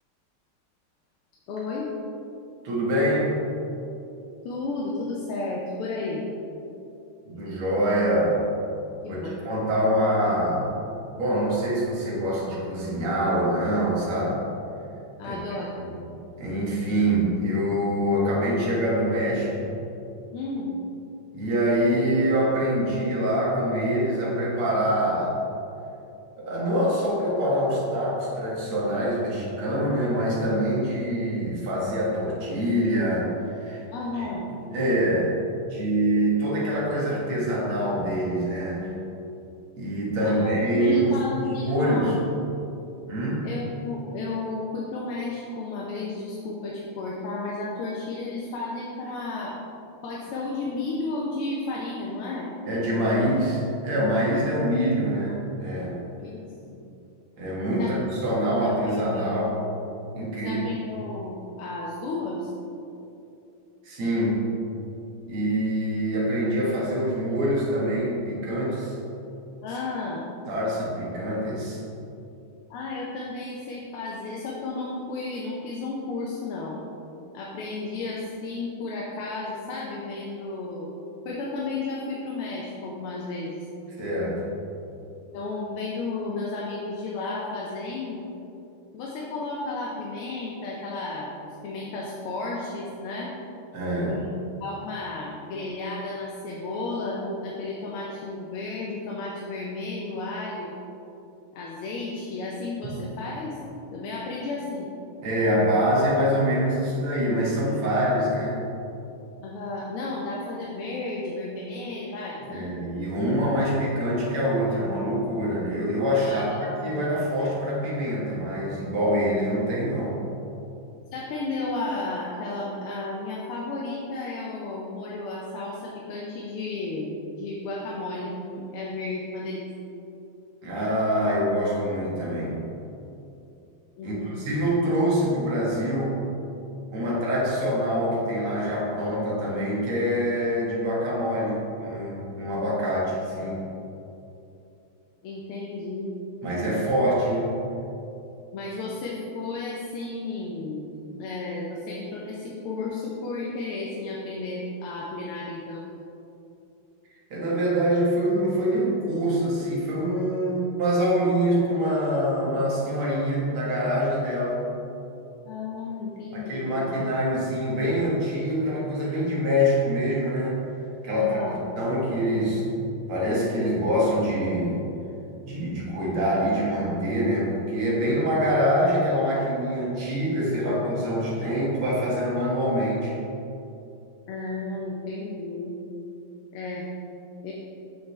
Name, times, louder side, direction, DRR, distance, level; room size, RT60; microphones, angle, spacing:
voice 1, 1.5-1.9 4.4-6.2 9.0-9.4 15.2-15.8 20.3-20.7 33.9-34.5 40.2-42.3 43.4-49.6 50.0-52.5 54.2-54.3 56.2-56.8 57.8-58.0 58.6-59.7 60.4-62.5 69.6-70.3 72.7-76.8 77.3-80.9 81.2-83.6 85.3-88.2 88.9-93.3 94.0-94.3 94.6-100.7 101.5-103.6 103.9-104.9 109.4-112.8 116.3-117.0 121.1-129.7 134.0-134.3 145.2-146.1 148.5-150.9 151.2-155.8 165.4-166.8 171.2-171.6 184.3-185.8 186.5-186.9 187.4-187.5, left 3 dB, 85° left, -3 dB, 1.7 m, -33 dB
voice 2, 2.6-3.4 7.3-8.4 9.1-10.7 11.2-14.4 15.2-15.4 15.8-15.9 16.4-19.7 21.3-25.4 26.4-33.8 34.1-35.4 35.7-39.0 39.8-42.1 43.0-43.5 52.7-56.0 57.4-59.6 60.1-60.6 63.8-64.6 65.3-69.0 70.5-71.8 84.0-84.5 93.7-94.2 102.8-102.9 105.2-108.5 112.4-116.5 116.8-120.2 130.6-132.6 134.0-136.2 136.9-143.7 146.4-147.6 157.3-164.6 166.3-170.6 171.0-171.3 171.8-172.6 173.1-174.9 175.4-183.2, equal, 80° right, -5 dB, 2.4 m, -25 dB
7.7 x 6.0 x 3.2 m, 2.8 s
omnidirectional pair, 2.4 m